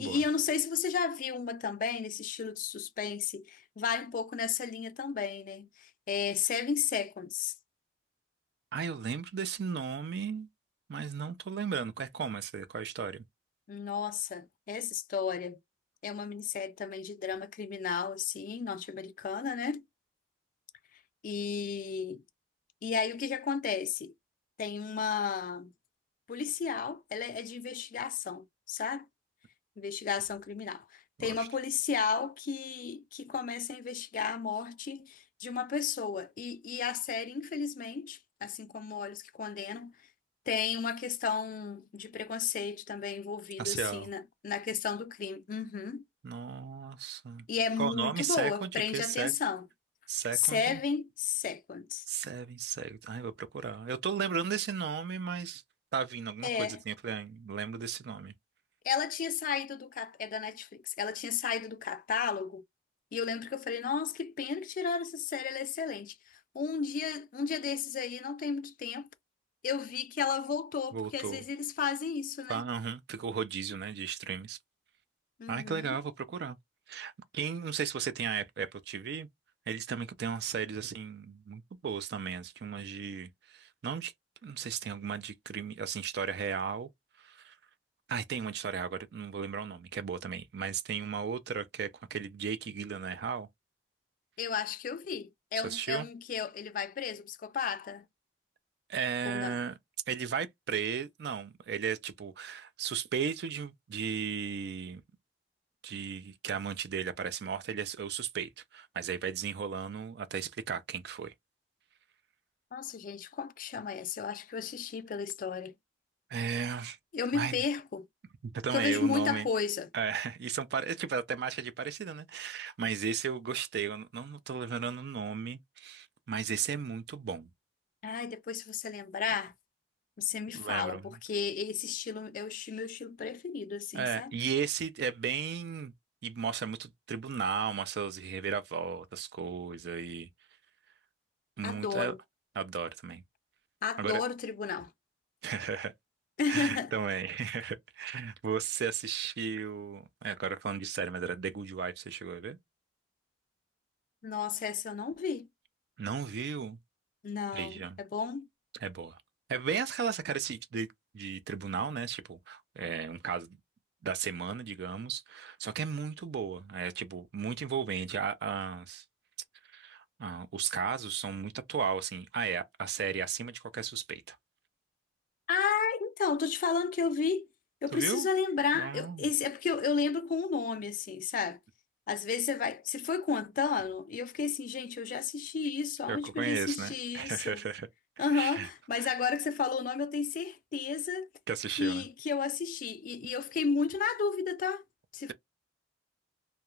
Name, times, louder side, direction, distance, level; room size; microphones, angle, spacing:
voice 1, 0.0-7.5 13.7-15.6 16.0-19.8 21.2-22.2 22.8-24.1 24.6-25.7 26.3-29.1 29.8-30.8 31.2-39.9 40.5-46.0 47.5-49.6 50.3-52.0 56.4-56.8 58.8-62.6 63.1-66.2 66.5-69.1 69.6-72.6 75.4-76.0 94.4-98.1 99.3-99.6 112.7-115.7 117.1-118.0 118.7-119.9 128.0-129.5 130.2-134.3 141.6-142.2 143.8-144.9 146.4-146.9 154.2-155.5 157.2-158.5 175.5-177.5 177.8-181.6 182.1-187.6 188.2-191.3 191.8-194.8 195.1-195.3, left 6 dB, 50° left, 0.3 m, -33 dB
voice 2, 8.7-10.5 10.9-13.2 31.2-31.5 43.6-44.1 46.2-47.5 47.8-49.3 50.1-50.8 52.1-55.6 55.9-58.3 70.9-71.4 72.5-74.6 75.5-76.6 76.9-79.3 79.7-84.1 84.4-86.9 87.2-87.5 88.1-93.5 95.6-96.1 98.9-99.8 100.1-105.0 105.8-111.3 116.3-117.0 117.3-117.6 118.4-119.5 119.9-127.5 130.5-131.1 133.9-135.9 136.2-140.3 141.6-142.1 142.6-143.2 144.0-144.2 145.4-145.9 146.4-152.6 156.0-156.8 157.5-158.0 158.8-159.2 159.5-160.9 161.1-163.6 164.0-169.0 169.7-174.4 177.9-178.3 178.8-179.2 186.1-187.9 188.2-188.7 189.0-189.1 191.5-192.0, right 7 dB, 65° right, 0.4 m, -35 dB
2.3 x 2.1 x 2.9 m
head